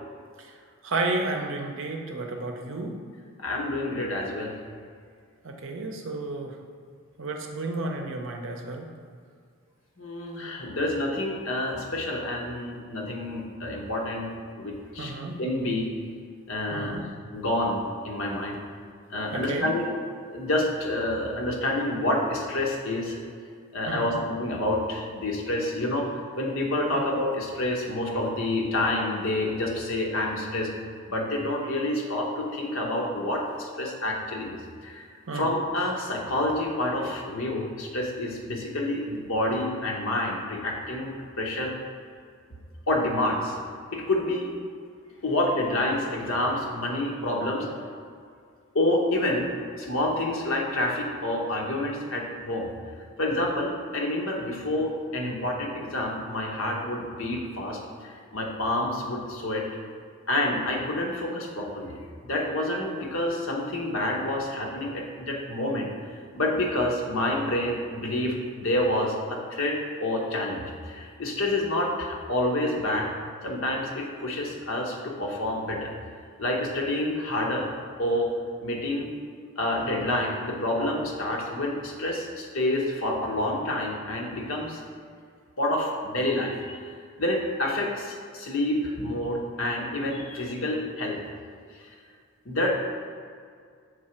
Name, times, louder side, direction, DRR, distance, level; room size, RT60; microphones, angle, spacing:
voice 1, 0.8-3.0 5.4-6.6 7.2-8.9 15.0-15.4 16.7-17.1 19.3-19.8 23.9-24.2 26.9-27.0 35.3-35.5, right 2 dB, 60° right, 2 dB, 0.7 m, -32 dB
voice 2, 3.4-4.5 10.0-14.3 14.6-15.1 15.4-15.9 16.5-17.0 17.3-18.6 19.1-23.2 23.7-26.1 26.4-30.7 31.1-35.0 35.3-41.7 42.9-43.6 43.9-44.5 45.2-47.9 48.7-52.7 53.2-59.7 60.3-73.1 73.4-75.9 76.4-77.7 78.0-78.3 78.6-79.1 79.6-84.8 85.6-86.8 87.2-91.2 91.8-92.0 92.4-92.7, left 1 dB, 70° left, -1 dB, 1.0 m, -28 dB
6.5 x 3.8 x 4.4 m, 2.1 s
head